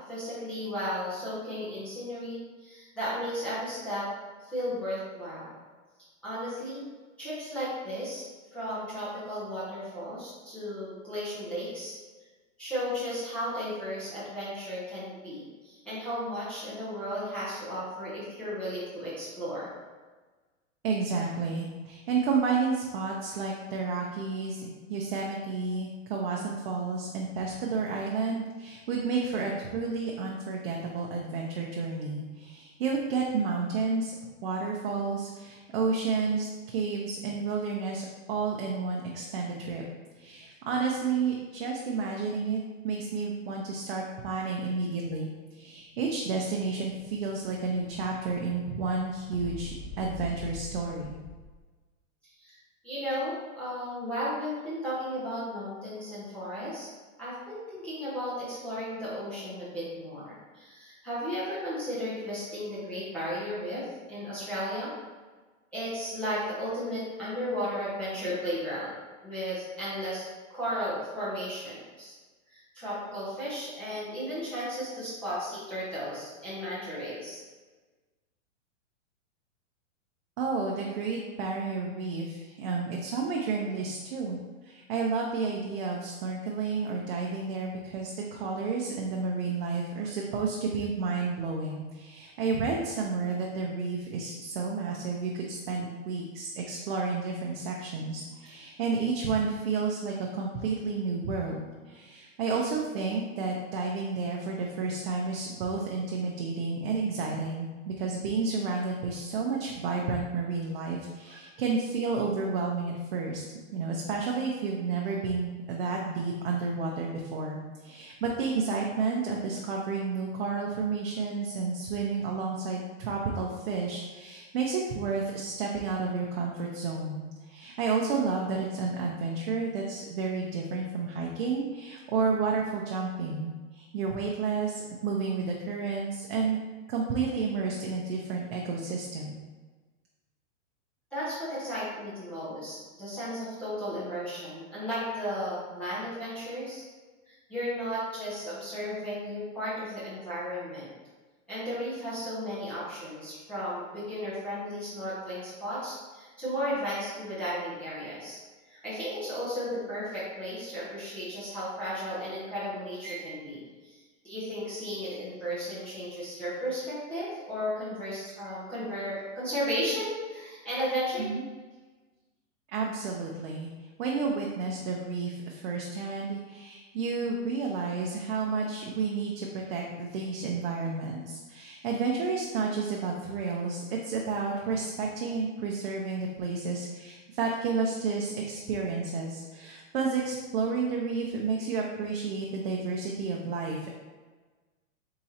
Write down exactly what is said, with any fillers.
physically while soaking in scenery that makes every step feel worthwhile. Honestly, trips like this, from tropical waterfalls to glacial lakes, show just how diverse adventure can be and how much the world has to offer if you're willing to explore. Exactly. And combining spots like the Rockies, Yosemite, Kawasan Falls, and Pescador Island would make for a truly unforgettable adventure journey. You would get mountains, waterfalls, oceans, caves, and wilderness all in one extended trip. Honestly, just imagining it makes me want to start planning immediately. Each destination feels like a new chapter in one huge adventure story. You know, uh, while we've been talking about mountains and forests, I've been thinking about exploring the ocean a bit more. Have you ever considered visiting the Great Barrier Reef in Australia? It's like the ultimate underwater adventure playground with endless coral formations, tropical fish, and even chances to spot sea turtles and manta rays. Oh, the Great Barrier Reef. Um, it's on my dream list too. I love the idea of snorkeling or diving there because the colors and the marine life are supposed to be mind blowing. I read somewhere that the reef is so massive you could spend weeks exploring different sections, and each one feels like a completely new world. I also think that diving there for the first time is both intimidating and exciting because being surrounded by so much vibrant marine life can feel overwhelming at first, you know, especially if you've never been that deep underwater before. But the excitement of discovering new coral formations and swimming alongside tropical fish makes it worth stepping out of your comfort zone. I also love that it's an adventure that's very different from hiking or waterfall jumping. You're weightless, moving with the currents, and completely immersed in a different ecosystem. That's what excites me the most, the sense of total immersion. Unlike the land adventures, you're not just observing, you're part of the environment. And the reef has so many options, from beginner friendly snorkeling spots to more advanced scuba diving areas. I think it's also the perfect place to appreciate just how fragile and incredible nature can be. Do you think seeing it in person changes your perspective or converse, um, conver- conservation and adventure? Mhm. Absolutely. When you witness the reef firsthand, you realize how much we need to protect these environments. Adventure is not just about thrills, it's about respecting and preserving the places that give us these experiences. Plus, exploring the reef makes you appreciate the diversity of life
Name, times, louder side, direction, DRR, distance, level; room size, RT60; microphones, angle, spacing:
voice 1, 0.1-4.1 4.4-5.5 6.2-6.8 7.2-8.2 8.5-11.9 12.6-19.7 52.4-52.6 52.8-56.9 57.2-64.9 65.7-68.9 69.2-70.2 70.5-72.1 72.5-77.4 141.1-146.8 147.3-150.9 151.5-158.4 158.7-171.3, equal, 5° left, -11 dB, 0.4 m, -34 dB
voice 2, 20.8-34.2 34.4-39.8 40.2-51.2 80.4-84.4 84.6-113.4 113.7-136.6 136.9-139.4 171.2-171.5 172.7-173.7 174.0-193.9, right 4 dB, 50° right, -1 dB, 0.6 m, -31 dB
Explosion, 45.6-51.7, left 2 dB, 50° left, 0.6 m, -44 dB
3.7 x 2.8 x 4.1 m, 1.3 s
hypercardioid pair, 155°, 39 cm